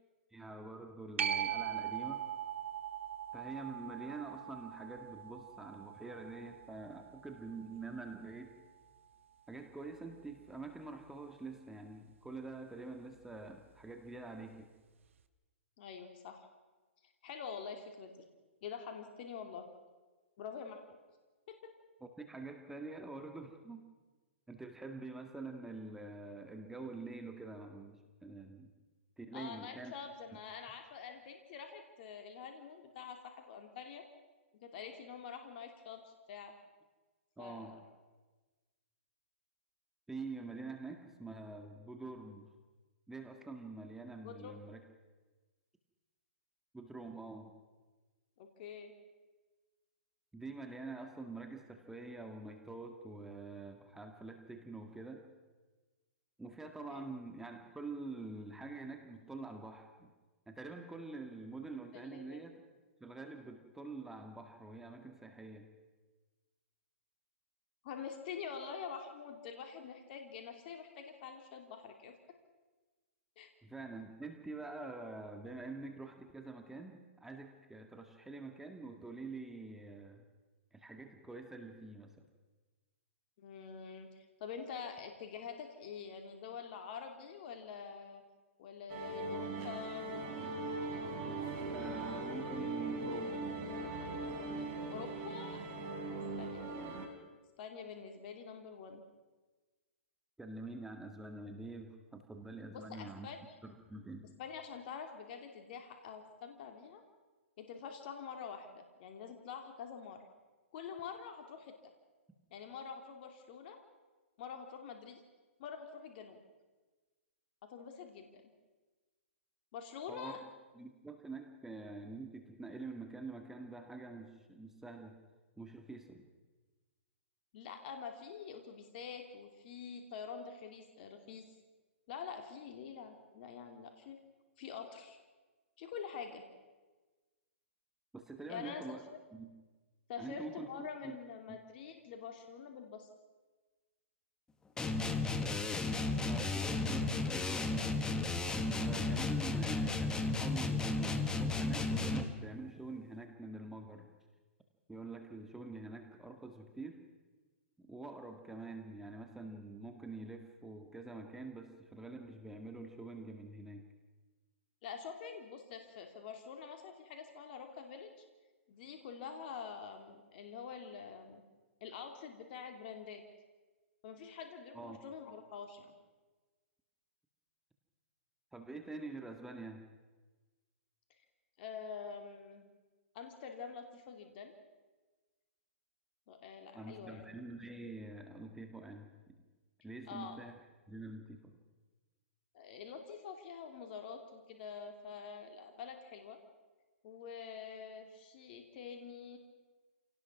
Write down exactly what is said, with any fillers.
فيها برضو القلعة القديمة، فهي مليانة أصلا حاجات بتبص على البحيرة دي، فأعتقد إن أنا اللي بقيت حاجات كويسة أنت في أماكن ما رحتهاش لسه، يعني كل ده تقريبا لسه حاجات جديدة عليكي. ايوه صح. حلوة والله الفكرة دي، كده حمستني والله. برافو يا محمود. وفي حاجات تانية برضو أنت بتحبي مثلا ال- الجو الليل وكده، مش أنت زي اه نايت مكان. كلابز، انا انا عارفة، انا بنتي راحت آه، الهاني مون بتاعها صح في انطاليا، وكانت قالت لي ان هم راحوا نايت كلابز بتاع. ف اه، في مدينة هناك اسمها بودورم، ديت أصلا مليانة من بودروم. المراكب. بودروم، اه. اوكي. دي مليانة أصلا مراكز ترفيهية ونايتات وحفلات تكنو وكده، وفيها اوكي. طبعا يعني كل حاجة هناك بتطل على البحر، يعني تقريبا كل المدن اللي ده قلتها لك اللذيذ. ديت في الغالب بتطل على البحر وهي أماكن سياحية. حمستني والله يا محمود، الواحد محتاج نفسيا، محتاجة فعلا شوية بحر كده. فعلا. انت بقى بما انك رحت كذا مكان، عايزك ترشحي لي مكان وتقولي لي آه، الحاجات الكويسة اللي فيه مثلا. مم. طب انت اتجاهاتك ايه؟ يعني دول عربي ولا ولا يعني اوروبا؟ آه، ممكن أوروبا. اوروبا. اسبانيا. اسبانيا بالنسبة لي نمبر وان. كلميني عن أسبانيا، ليه هتفضلي بص أسبانيا عن اسبانيا، أكتر مكان؟ اسبانيا عشان تعرف بجد تديها حقها وتستمتع بيها، انت مينفعش تطلعها مرة واحدة، يعني لازم تطلعها كذا مرة. كل مرة هتروح حتة، يعني مرة هتروح برشلونة، مرة هتروح مدريد، مرة هتروح الجنوب، هتنبسط جدا. برشلونة. هو اه المواصلات هناك، آه، إن أنت تتنقلي من مكان لمكان ده حاجة مش مش سهلة ومش رخيصة. لا ما في اتوبيسات وفي طيران داخلي س- رخيص. لا لا في ليه، لا لا يعني لا في، في قطر، في كل حاجة. بس تقريبا يعني انا بياخد وقت، سافرت، يعني أنت سافرت ممكن مرة تروحي. من مدريد لبرشلونة بالباص. اه بالظبط نفس الفكرة. وكمان آه، كان أصحابي لما بروح هناك بيقول لك بيعملوا شوبنج هناك من المجر، بيقول لك الشوبنج هناك أرخص بكتير وأقرب كمان، يعني مثلا ممكن يلفوا كذا مكان بس في الغالب مش بيعملوا الشوبنج من هناك. لا شوبينج، بص في, في برشلونة مثلا في حاجة اسمها لا روكا فيليج، دي كلها آم، اللي هو الاوتلت بتاع البراندات، فمفيش حد بيروح اه. برشلونة ما بيروحهاش يعني. طب ايه تاني غير اسبانيا؟ أم، امستردام لطيفة جدا. آه، لا حلوة يعني. امستردام ليه لطيفة يعني؟ ليه اه صنفتها كمدينة لطيفة؟ لطيفة وفيها مزارات وكده، فلا بلد حلوة. وفي ايه تاني؟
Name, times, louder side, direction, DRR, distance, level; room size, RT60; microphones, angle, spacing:
voice 1, 0.3-2.2 3.3-8.5 9.5-14.7 22.0-23.8 24.5-28.7 29.2-29.9 37.4-37.8 40.1-42.5 43.1-44.8 46.7-47.5 50.3-55.2 56.4-60.1 60.5-62.6 63.0-65.7 73.6-80.3 80.7-82.1 91.6-93.5 100.4-103.3 103.6-104.3 120.1-120.4 120.7-125.2 125.6-126.3 138.1-139.0 139.3-139.5 140.2-141.2 141.5-141.6 146.2-147.9 148.7-154.1 154.9-157.0 157.8-163.8 174.7-175.0 178.5-179.8 186.7-189.4 189.8-190.6 190.9-191.6, right 3 dB, 5° right, 4 dB, 1.9 m, -46 dB
sound 1, 1.2-8.3 13.9-14.0, right 9 dB, 75° right, 1.3 m, -41 dB
voice 2, 15.8-16.5 17.2-18.2 18.6-19.7 20.4-21.0 21.5-21.7 29.3-34.0 34.5-36.5 37.4-37.8 44.2-44.5 48.4-48.9 56.9-57.1 62.1-62.4 67.8-72.2 73.4-73.5 83.4-88.2 88.6-90.6 94.9-95.6 96.4-96.8 97.6-99.0 102.7-103.4 104.4-107.0 107.6-110.3 110.7-111.7 112.5-113.8 114.4-115.2 115.6-116.4 117.6-118.5 119.7-120.4 127.5-131.4 132.1-134.2 134.6-135.2 135.8-136.4 138.5-138.8 140.1-143.1 164.8-168.1 168.7-171.4 171.8-173.2 174.0-175.9 181.6-182.6 183.1-184.5 186.3-187.3 190.1-190.4 192.5-196.4 197.0-199.4, left 6 dB, 50° left, 5 dB, 2.7 m, -46 dB
sound 2, 88.9-97.1, right 2 dB, 35° right, 3.8 m, -40 dB
sound 3, 144.8-152.4, left 3 dB, 10° left, 1.6 m, -34 dB
27.0 x 18.0 x 6.1 m, 1.3 s
hypercardioid pair, 130°, 7 cm